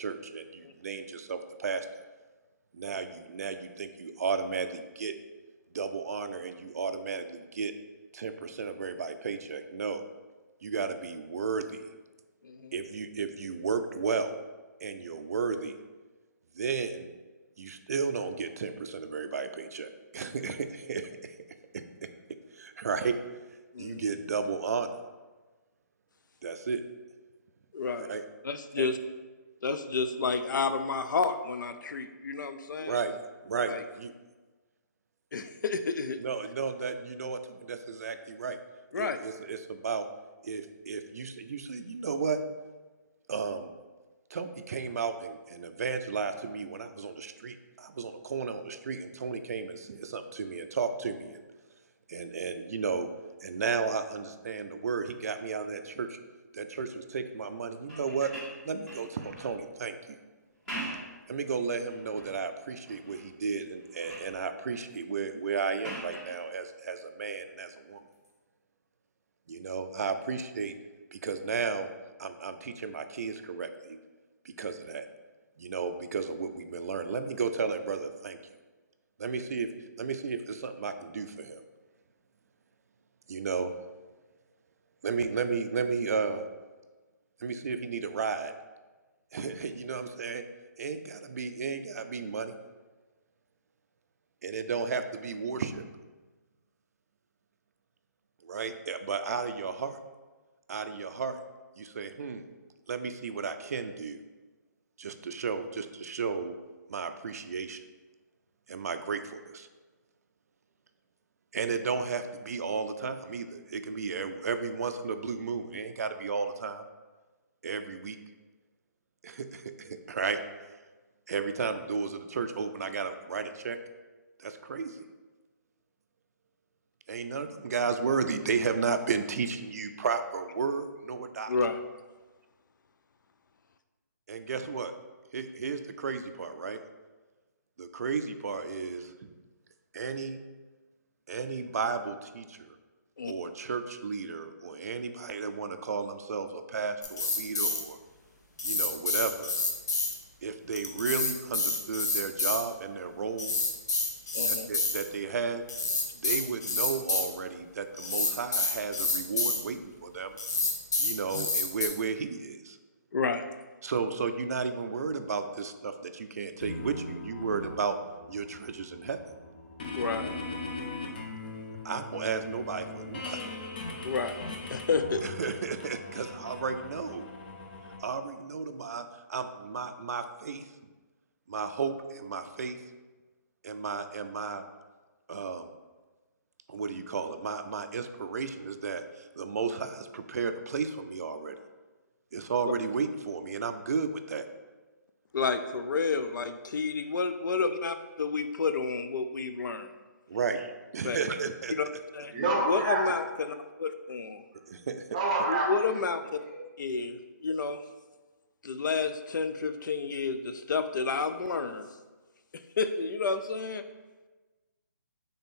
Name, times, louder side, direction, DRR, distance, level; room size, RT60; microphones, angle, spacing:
voice 1, 0.0-1.9 2.7-5.1 5.7-7.7 8.1-10.0 10.6-11.8 12.7-14.4 14.8-15.8 16.5-17.1 17.6-21.4 21.7-21.8 22.5-23.2 23.8-25.0 26.4-26.8 28.0-28.2 28.8-28.9 32.8-33.1 33.4-34.1 36.2-38.6 39.0-40.1 40.4-42.4 43.3-43.7 44.3-51.4 52.1-53.1 53.4-56.2 56.5-58.3 58.6-60.2 61.3-68.0 69.5-70.8 71.1-71.9 72.2-74.0 74.4-75.1 75.6-78.4 79.2-79.7 80.0-81.6 83.3-83.7 85.0-86.5 87.4-88.5 89.3-90.4 90.8-92.5 94.4-95.8 98.4-100.0 100.7-101.4 101.8-102.5 102.9-104.2 105.0-106.5 106.9-107.8 108.7-109.7 111.5-116.8 117.6-118.2 119.2-120.4 121.3-123.8 124.4-125.0 127.1-131.5 134.3-134.9 135.3-136.8 137.8-139.3 139.9-140.4 141.3-142.8 143.3-148.0 148.6-149.5 150.4-153.5 154.4-155.6 156.1-160.3 161.0-162.8 163.8-168.0 168.3-169.2 171.8-173.5 175.2-177.3 178.0-180.7 181.5-182.8 183.6-184.6 185.3-185.7 186.7-191.6 192.3-194.5 200.3-201.7 204.7-205.1, right 5 dB, 55° right, 9 dB, 0.3 m, -33 dB
voice 2, 12.4-12.7 23.7-24.0 27.7-28.1 28.4-29.0 29.6-33.0 33.7-33.8 35.3-36.2 38.9-39.2 131.5-131.8 143.2-143.3 154.3-154.7 161.3-161.5 163.1-163.5 169.9-170.4 174.0-174.4 174.7-175.3 195.3-199.9 201.0-201.2 201.7-201.9 202.1-202.3 202.7-204.4 205.5-206.4 206.8-207.8 208.6-211.9 212.8-213.8, left 4 dB, 85° left, 9 dB, 0.4 m, -30 dB
sound 1, 57.8-59.6 60.5-61.2 61.7-62.3 62.8-63.3 63.6-64.4 65.8-66.4 68.1-68.3, right 1 dB, 5° left, 0.9 m, -42 dB
sound 2, 147.0-147.8 148.6-150.1 150.7-152.6 153.4-155.0 155.7-157.2 158.0-159.6 160.4-161.9, left 3 dB, 65° left, 0.8 m, -28 dB
sound 3, 166.6-178.0, left 2 dB, 30° left, 0.5 m, -40 dB
voice 3, 202.3-203.0 205.1-205.7 206.5-206.6, right 2 dB, 25° right, -1 dB, 0.7 m, -27 dB
4.2 x 3.5 x 3.5 m, 1.3 s
hypercardioid pair, 175°, 10 cm